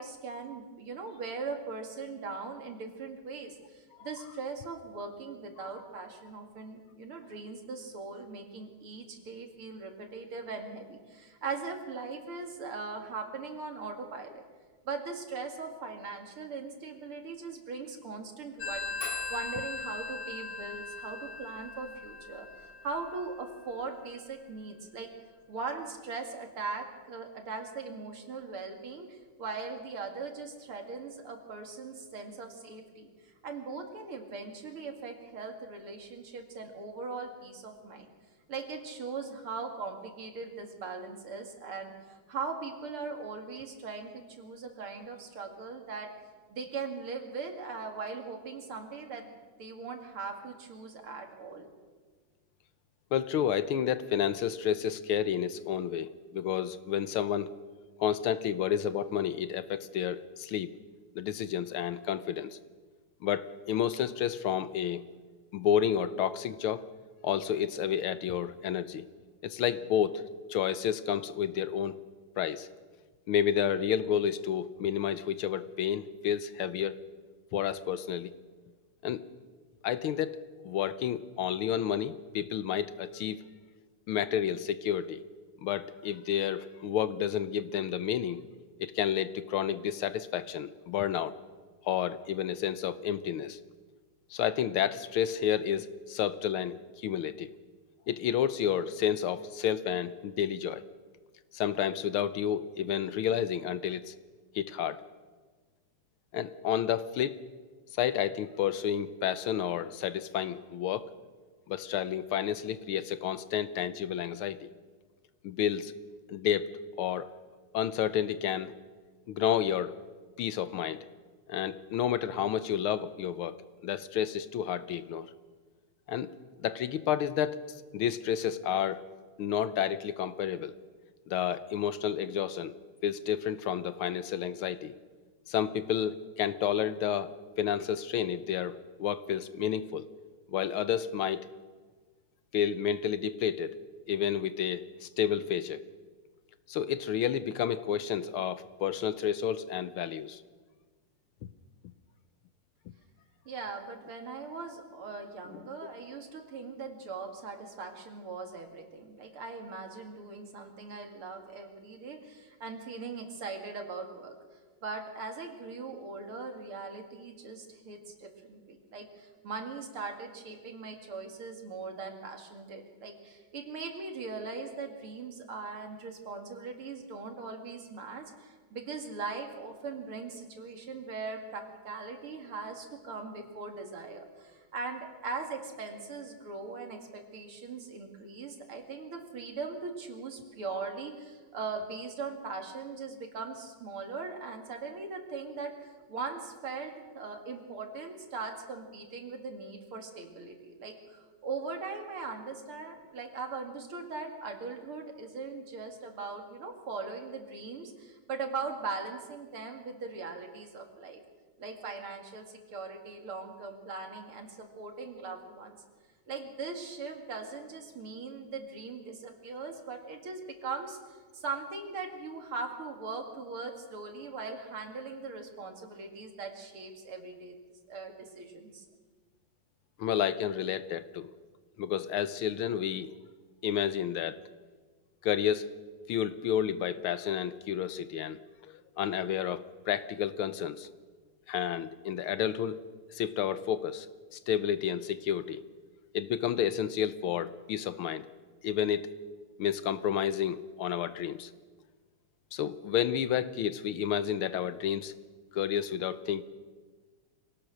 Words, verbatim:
can, you know, wear a person down in different ways. The stress of working without passion often, you know, drains the soul, making each day feel repetitive and heavy, as if life is uh, happening on autopilot. But the stress of financial instability just brings constant worry, wondering how to pay bills, how to plan for future, how to afford basic needs. Like one stress attack uh, attacks the emotional well-being, while the other just threatens a person's sense of safety, and both can eventually affect health, relationships, and overall peace of mind. Like it shows how complicated this balance is, and how people are always trying to choose a kind of struggle that they can live with, uh, while hoping someday that they won't have to choose at all. Well, true. I think that financial stress is scary in its own way because when someone constantly worries about money, it affects their sleep, the decisions, and confidence. But emotional stress from a boring or toxic job also eats away at your energy. It's like both choices comes with their own price. Maybe the real goal is to minimize whichever pain feels heavier for us personally. And I think that working only on money, people might achieve material security. But if their work doesn't give them the meaning, it can lead to chronic dissatisfaction, burnout, or even a sense of emptiness. So I think that stress here is subtle and cumulative. It erodes your sense of self and daily joy, sometimes without you even realizing until it's hit hard. And on the flip side, I think pursuing passion or satisfying work but struggling financially creates a constant tangible anxiety. Bills, debt, or uncertainty can gnaw your peace of mind. And no matter how much you love your work, the stress is too hard to ignore. And the tricky part is that these stresses are not directly comparable. The emotional exhaustion feels different from the financial anxiety. Some people can tolerate the financial strain if their work feels meaningful, while others might feel mentally depleted even with a stable paycheck. So it really become a question of personal thresholds and values. Yeah, but when I was uh, younger, I used to think that job satisfaction was everything. Like, I imagined doing something I love every day and feeling excited about work. But as I grew older, reality just hits differently. Like, money started shaping my choices more than passion did. Like, it made me realize that dreams and responsibilities don't always match, because life often brings situation where practicality has to come before desire. And as expenses grow and expectations increase, I think the freedom to choose purely uh, based on passion just becomes smaller, and suddenly the thing that once felt uh, important starts competing with the need for stability. Like over time I understand like I've understood that adulthood isn't just about, you know, following the dreams, but about balancing them with the realities of life, like financial security, long term planning, and supporting loved ones. Like this shift doesn't just mean the dream disappears, but it just becomes something that you have to work towards slowly while handling the responsibilities that shapes everyday uh, decisions. Well, I can relate that too. Because as children, we imagine that careers fueled purely by passion and curiosity and unaware of practical concerns. And in the adulthood, shift our focus, stability, and security. It becomes the essential for peace of mind, even it means compromising on our dreams. So when we were kids, we imagined that our dreams, careers without think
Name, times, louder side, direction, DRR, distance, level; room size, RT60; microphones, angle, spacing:
voice 1, 0.0-14.4 14.9-25.1 25.5-38.1 38.5-46.1 46.5-49.3 49.6-51.7 153.5-164.4 164.8-211.2 211.6-215.8 216.3-227.6 227.9-228.8, right 4 dB, 85° right, 4 dB, 3.1 m, -40 dB
Telephone, 18.6-23.9, left 4 dB, 60° left, 2.3 m, -39 dB
voice 2, 53.1-57.6 58.0-60.7 61.1-62.6 63.2-65.0 65.5-66.8 67.2-69.1 69.4-70.2 70.5-72.0 72.4-72.7 73.3-77.0 77.5-78.3 79.0-79.2 79.8-83.4 84.1-85.2 85.6-88.4 88.8-91.3 91.8-93.6 94.3-97.5 98.1-100.8 101.5-104.1 104.5-105.0 106.3-107.4 108.0-111.1 111.7-114.7 115.4-115.9 116.3-117.3 117.7-118.7 119.3-119.9 120.4-121.0 121.5-123.6 123.8-125.3 126.1-126.3 126.6-127.6 127.9-129.1 129.4-130.7 131.3-132.7 133.0-134.9 135.5-137.3 137.6-140.1 140.5-141.4 142.5-143.8 144.1-145.8 146.7-150.4 155.5-155.6 230.0-231.3 231.8-233.1 233.6-234.4 235.2-235.7 236.1-238.4 238.7-240.9 241.5-242.8 243.1-244.1 244.3-245.6 246.1-248.3 248.6-249.2 249.6-251.5 252.5-255.1 255.5-256.4, left 9 dB, 85° left, 14 dB, 1.7 m, -30 dB
24.5 x 17.5 x 6.4 m, 1.4 s
omnidirectional pair, 2.3 m